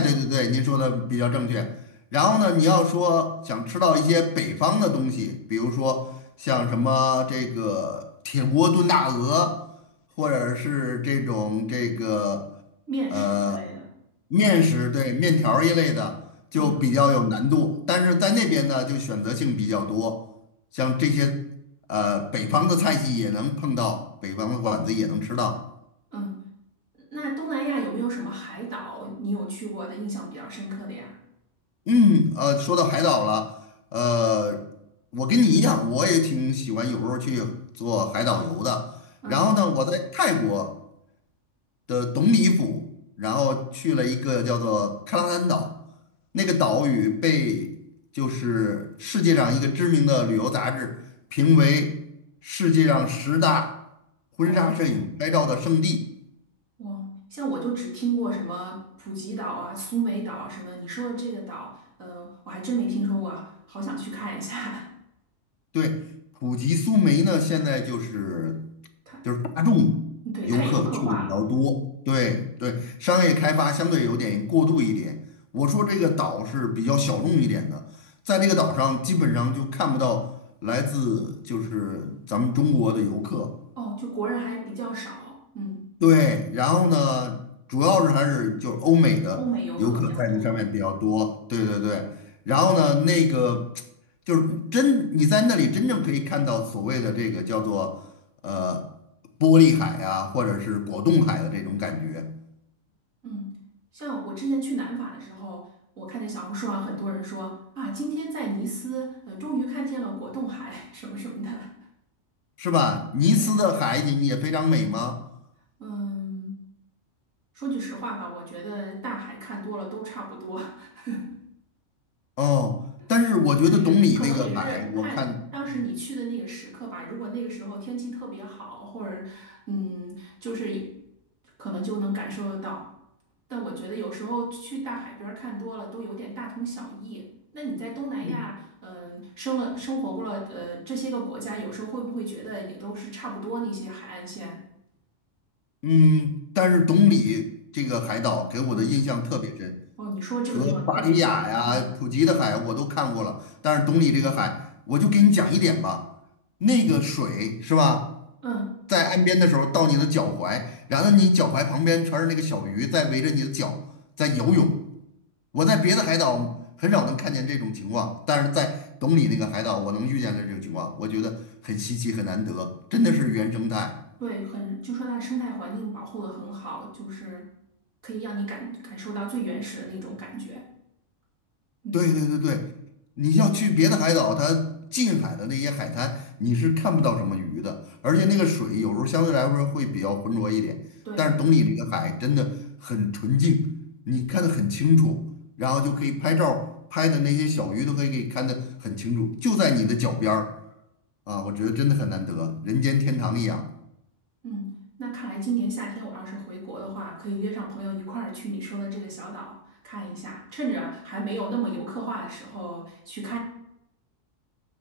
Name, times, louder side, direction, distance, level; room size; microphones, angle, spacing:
voice 1, 0.0-1.7 2.1-6.1 6.4-9.6 10.2-12.5 13.1-13.7 14.3-16.2 16.5-20.2 20.7-21.5 21.9-25.6 31.9-33.5 33.9-34.6 35.1-38.9 39.3-40.7 41.9-42.8 43.2-45.7 46.3-47.7 48.1-51.0 51.3-51.9 52.4-53.7 54.4-56.1 65.7-66.0 66.4-68.6 69.2-70.0 70.5-75.2 75.5-77.8 78.3-80.3 80.6-83.5 86.0-87.4 87.7-89.4 89.8-92.1 92.5-93.7 94.3-98.0 98.4-98.9 99.4-102.3 112.6-115.2 122.4-122.8 123.1-125.4 138.2-138.4 145.8-147.5 147.7-149.8 150.5-156.1 156.6-158.1 158.9-163.8 164.2-164.8 165.5-171.4 171.6-174.0 181.9-182.7 183.2-187.8 188.0-190.8 191.2-193.7 194.1-195.2 195.6-200.5 201.3-203.7, left 5 dB, 70° left, 1.2 m, -22 dB
voice 2, 12.9-13.9 14.4-14.5 16.5-16.9 26.1-26.4 27.1-31.2 39.2-39.5 54.5-54.7 56.8-64.9 69.1-69.2 70.2-71.4 83.8-85.9 89.4-90.5 103.2-103.6 103.9-105.7 106.0-111.7 113.3-113.5 115.8-116.6 117.5-121.4 123.6-130.9 131.6-132.9 133.5-137.3 137.5-144.6 148.7-149.0 150.0-151.9 158.4-158.8 174.2-177.5 178.0-180.7 181.8-182.0 191.0-191.3 204.4-213.4, right 2 dB, 75° right, 3.1 m, -32 dB
7.2 x 6.1 x 6.5 m
omnidirectional pair, 1.4 m